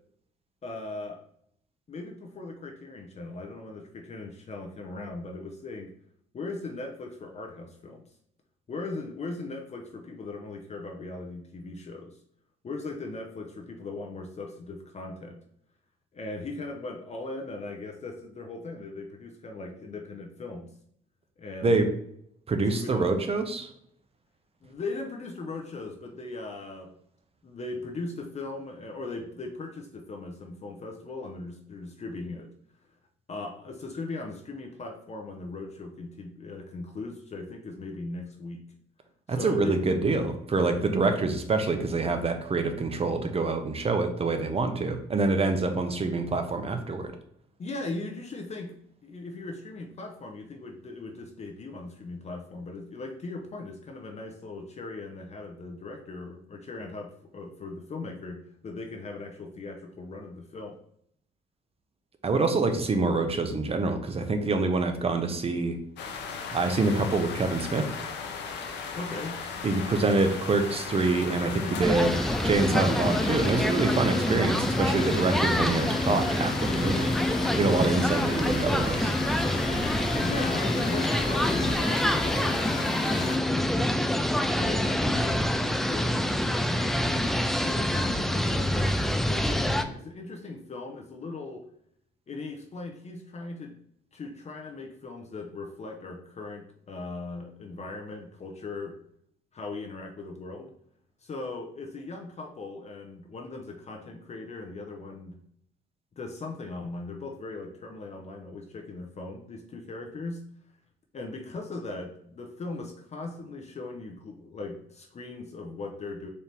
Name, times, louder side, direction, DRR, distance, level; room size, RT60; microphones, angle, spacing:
voice 1, 0.6-1.2 1.9-5.9 6.3-8.1 8.7-12.2 12.6-15.4 16.1-20.7 21.4-21.9 22.6-23.1 24.6-27.0 27.4-32.5 33.3-38.6 39.3-39.8 47.6-60.8 68.9-69.4 80.2-84.0 84.5-91.6 92.3-93.8 94.1-98.9 99.5-100.7 101.2-105.4 106.2-110.4 111.1-116.3, left 3 dB, 40° left, 1 dB, 0.6 m, -38 dB
voice 2, 22.5-23.7 39.3-47.1 62.2-65.8 66.5-67.9 69.6-77.1 77.5-79.1, right 3 dB, 35° right, 7 dB, 0.7 m, -26 dB
sound 1, 66.0-83.4, left 5 dB, 75° left, 0.7 m, -36 dB
sound 2, 71.8-89.8, left 1 dB, ahead, 0.3 m, -26 dB
4.2 x 2.8 x 3.3 m, 0.69 s
supercardioid pair, 75°, 18 cm